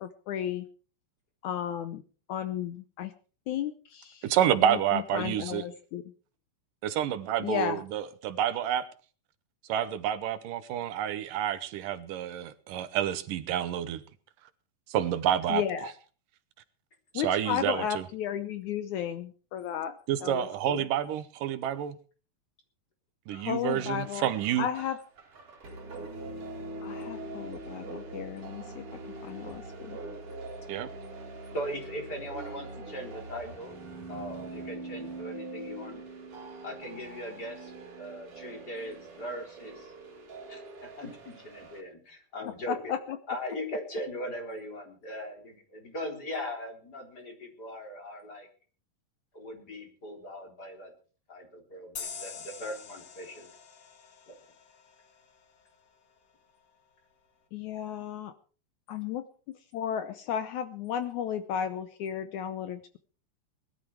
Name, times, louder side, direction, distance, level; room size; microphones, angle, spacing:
voice 1, 0.0-0.7 1.4-2.0 2.3-3.1 3.5-4.3 4.6-6.0 7.4-7.8 15.5-15.9 17.1-20.8 23.3-24.3 24.6-25.0 26.8-28.8 29.2-30.0 42.4-43.2 57.5-58.3 58.9-59.2 59.7-63.0, left 9 dB, 70° left, 2.0 m, -34 dB
voice 2, 4.2-5.6 6.8-8.9 9.7-14.0 14.9-15.6 17.1-18.0 20.1-22.0 23.3-24.7 30.7-30.9, right 10 dB, 80° right, 2.5 m, -29 dB
sound 1, 23.7-41.8, right 2 dB, 45° right, 3.4 m, -43 dB
voice 3, 31.5-33.8 34.1-36.0 36.6-39.9 40.5-42.9 43.3-48.5 49.3-50.9 51.3-53.5 54.3-54.4, equal, 30° left, 4.1 m, -39 dB
sound 2, 52.0-55.3, left 6 dB, 50° left, 2.7 m, -44 dB
20.0 x 12.5 x 4.6 m
omnidirectional pair, 3.9 m